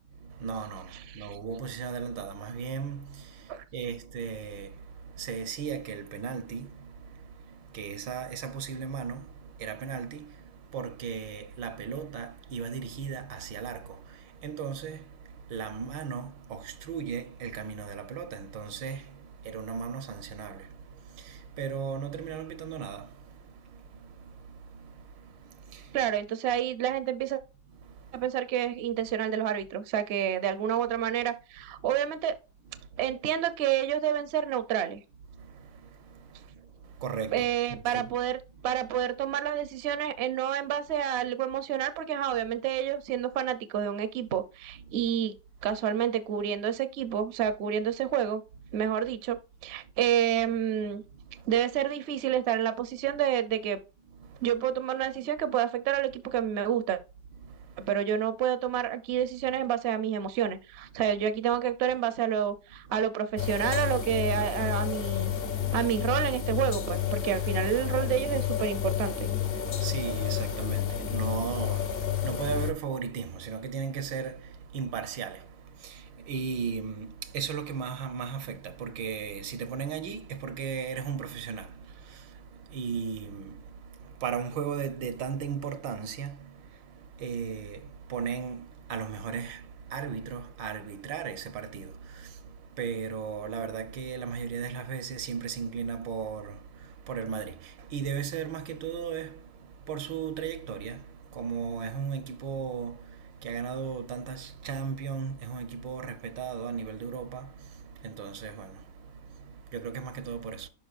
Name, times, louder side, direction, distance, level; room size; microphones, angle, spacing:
voice 1, 0.2-26.0 27.8-28.2 32.8-32.9 35.3-38.1 51.3-51.5 54.2-54.5 57.4-57.9 65.4-65.8 69.5-110.7, right 6 dB, 85° right, 1.6 m, -37 dB
voice 2, 0.9-1.4 3.5-3.6 25.9-27.4 28.1-32.3 33.0-35.0 37.3-45.3 45.6-48.4 48.7-49.4 49.6-51.0 51.5-53.8 54.4-57.0 57.8-65.3 65.7-69.3, right 10 dB, 60° right, 0.7 m, -29 dB
sound 1, 63.4-72.7, left 9 dB, 55° left, 0.6 m, -30 dB
11.5 x 5.2 x 2.5 m
omnidirectional pair, 2.0 m